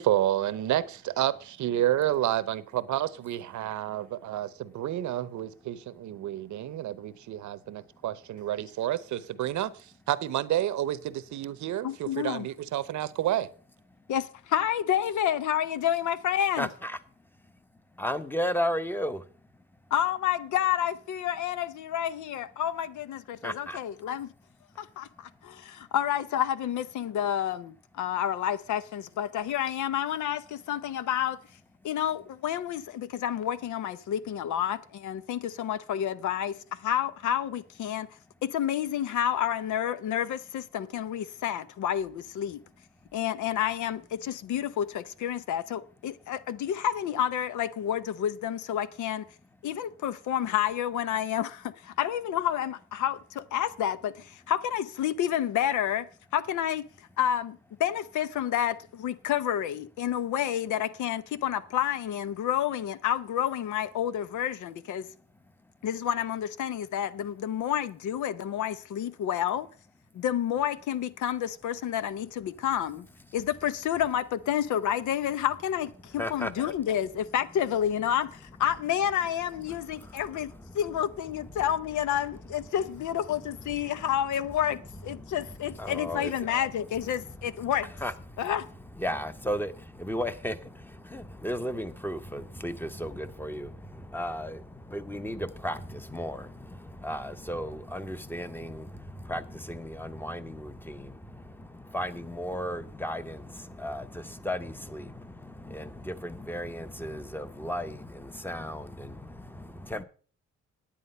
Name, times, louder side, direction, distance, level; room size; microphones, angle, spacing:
voice 1, 0.0-13.5, right 12 dB, 70° right, 0.8 m, -30 dB
voice 2, 3.7-4.0 4.3-4.4 6.2-6.4 6.7-8.0 13.9-14.1 16.6-19.9 23.3-24.1 24.7-25.9 43.0-43.1 65.0-65.9 72.5-72.6 73.3-73.4 76.0-76.7 77.2-77.3 78.2-78.6 79.6-81.0 81.3-110.0, equal, 5° left, 0.9 m, -37 dB
voice 3, 11.8-12.5 14.1-16.7 19.9-24.3 24.8-31.4 31.8-38.1 38.4-42.6 43.1-49.2 49.6-56.1 56.3-56.8 57.2-65.1 65.8-69.7 70.1-73.1 73.3-87.9 88.4-88.7, left 10 dB, 75° left, 0.8 m, -29 dB
10.0 x 8.7 x 5.5 m
cardioid pair, 90°, 30 cm